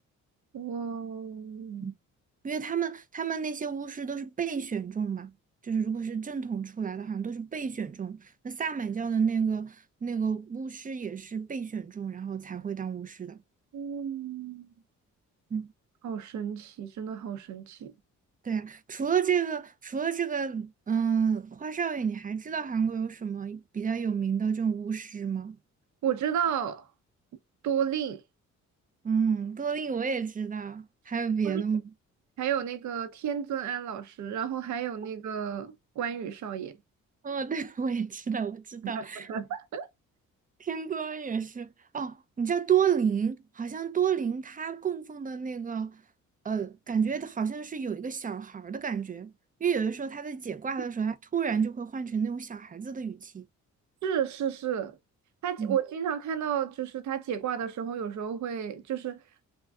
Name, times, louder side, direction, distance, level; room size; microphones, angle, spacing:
voice 1, 0.5-1.9 13.7-14.7 16.0-17.9 26.0-26.9 27.6-28.2 31.4-31.6 32.4-36.8 38.8-39.9 54.0-55.0 55.4-59.2, right 8 dB, 70° right, 0.9 m, -32 dB
voice 2, 2.4-5.3 5.6-8.2 8.4-13.4 15.5-15.7 18.4-25.6 29.0-31.8 37.2-39.3 40.6-46.0 46.4-49.3 49.6-53.5 55.6-55.8, right 6 dB, 25° right, 0.6 m, -30 dB
3.5 x 2.3 x 2.4 m
cardioid pair, 90°, 30 cm